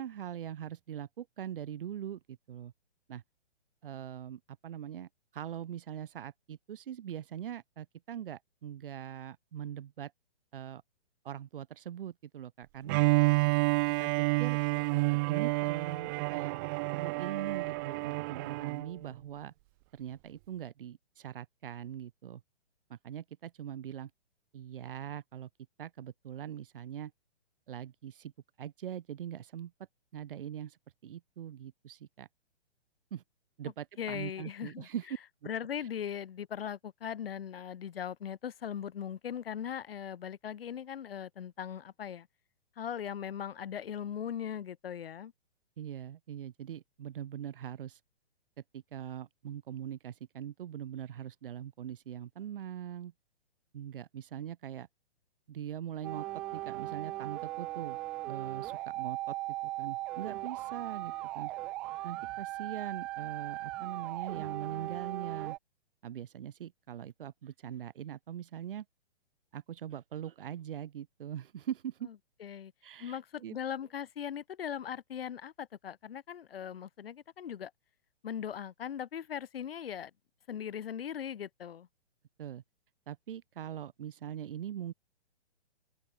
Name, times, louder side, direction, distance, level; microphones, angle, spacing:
voice 1, 0.0-2.7 3.1-3.2 3.8-10.1 10.5-10.8 11.2-13.1 14.0-14.6 14.9-16.6 16.9-19.5 19.9-22.4 22.9-24.1 24.5-25.5 25.8-27.1 27.7-28.3 28.6-29.7 30.1-32.3 33.1-33.2 33.6-35.1 35.8-35.9 45.8-48.0 48.7-53.1 53.7-54.9 55.5-56.3 56.5-58.0 58.3-59.4 59.8-61.5 62.0-65.6 66.0-68.9 69.5-72.1 72.8-73.6 82.4-82.6 83.1-84.9, right 10 dB, 55° right, 5.4 m, -42 dB
Bowed string instrument, 12.9-18.9, right 26 dB, 20° right, 0.9 m, -29 dB
voice 2, 34.0-34.9 35.4-42.3 42.8-45.3 72.4-72.7 73.0-77.7 78.2-80.1 80.5-81.9, left 9 dB, 60° left, 6.9 m, -39 dB
sound 1, 56.0-65.6, right 18 dB, 5° right, 0.4 m, -38 dB
hypercardioid pair, 160°, 33 cm